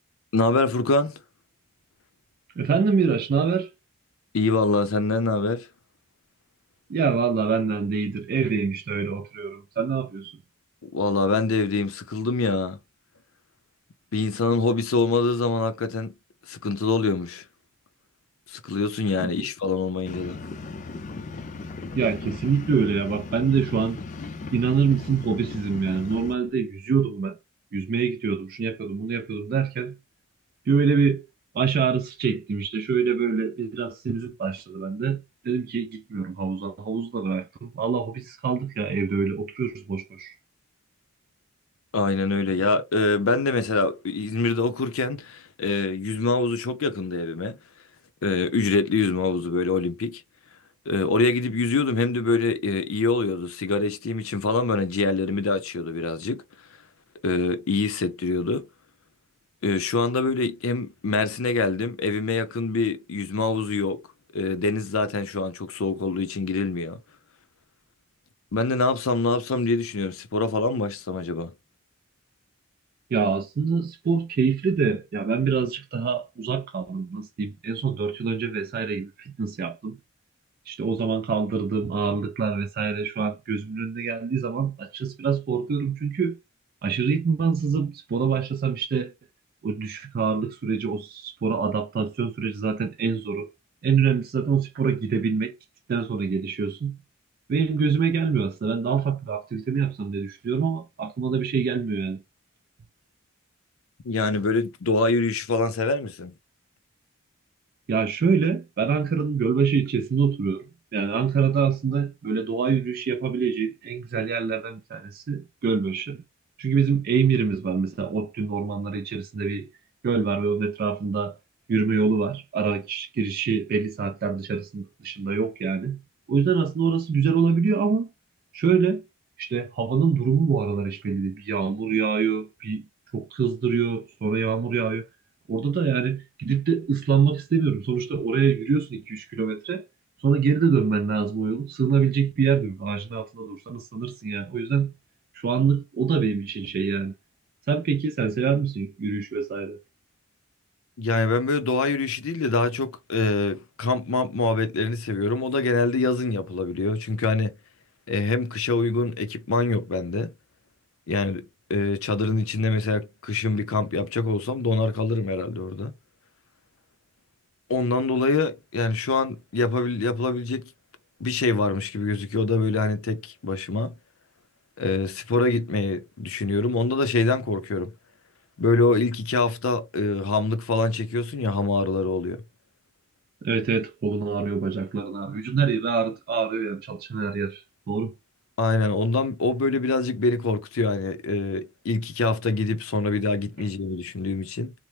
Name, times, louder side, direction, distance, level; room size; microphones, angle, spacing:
voice 1, 0.3-1.1 4.3-5.7 10.8-12.8 14.1-16.1 16.5-17.4 18.5-20.4 41.9-47.6 48.2-50.2 50.9-56.4 57.2-58.7 59.6-64.0 64.3-67.0 68.5-71.5 104.0-106.3 151.0-157.6 158.1-160.3 161.1-165.9 167.7-170.7 171.2-173.9 174.8-177.9 178.6-182.4 188.6-194.7, left 3 dB, 90° left, 0.5 m, -24 dB
voice 2, 2.6-3.7 6.9-10.4 19.2-19.5 22.0-24.0 24.5-27.4 27.7-30.0 30.7-31.2 31.5-40.3 73.1-80.0 80.7-86.4 86.8-89.1 89.6-93.5 93.8-95.5 95.9-97.0 97.5-102.2 107.9-116.2 116.6-119.7 120.0-121.4 121.7-126.0 126.3-128.1 128.5-129.0 129.4-132.8 133.1-135.1 135.5-139.8 140.2-144.9 145.3-147.1 147.7-149.8 183.4-188.1, right 6 dB, 45° right, 0.3 m, -25 dB
sound 1, 20.0-26.4, left 3 dB, 35° left, 0.4 m, -37 dB
2.9 x 2.0 x 3.1 m
head